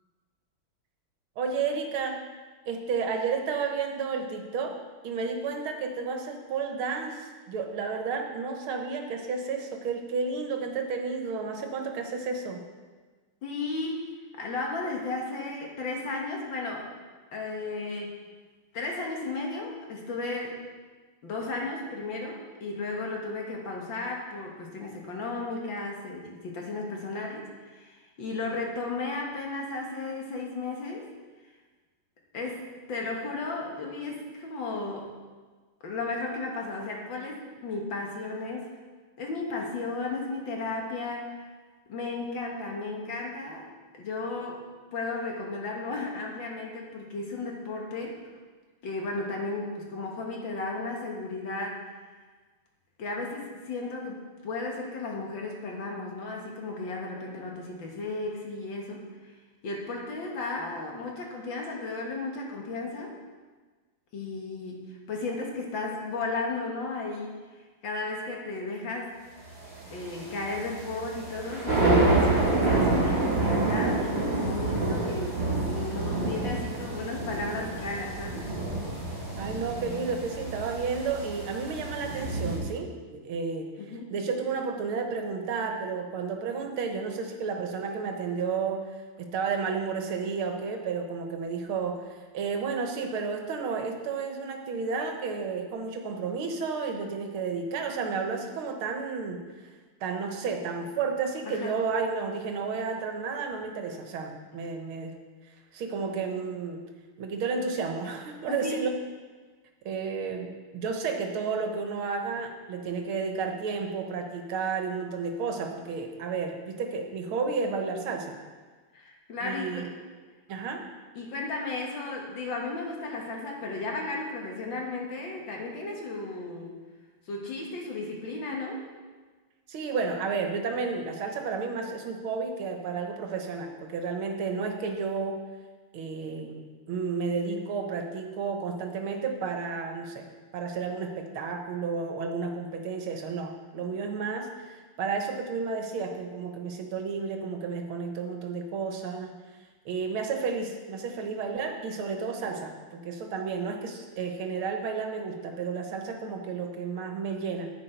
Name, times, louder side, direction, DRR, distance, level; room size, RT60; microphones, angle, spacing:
voice 1, 1.4-2.2 2.7-4.8 5.0-12.6 79.4-83.7 84.1-88.9 89.2-99.7 100.0-105.2 105.7-106.9 107.2-108.9 109.9-118.4 119.4-119.9 120.5-120.8 129.7-135.4 135.9-140.3 140.5-149.3 149.9-157.7, right 5 dB, 85° right, 4 dB, 2.0 m, -32 dB
voice 2, 13.4-14.0 14.3-16.9 17.3-18.2 18.7-20.6 21.2-31.1 32.3-32.6 32.9-35.1 35.8-38.7 39.2-41.4 41.9-43.7 43.9-44.6 44.9-48.2 48.8-51.8 53.0-59.3 59.6-63.1 64.1-67.4 67.8-69.1 69.9-78.5 83.8-84.1 101.4-101.8 108.5-108.8 118.9-119.9 121.2-126.7 127.3-128.8, left 3 dB, 65° left, 0 dB, 2.2 m, -34 dB
Santa Clara thunderstorm party, 69.5-82.6, right 2 dB, 30° right, 4.0 m, -28 dB
10.5 x 8.5 x 4.6 m, 1.4 s
omnidirectional pair, 2.3 m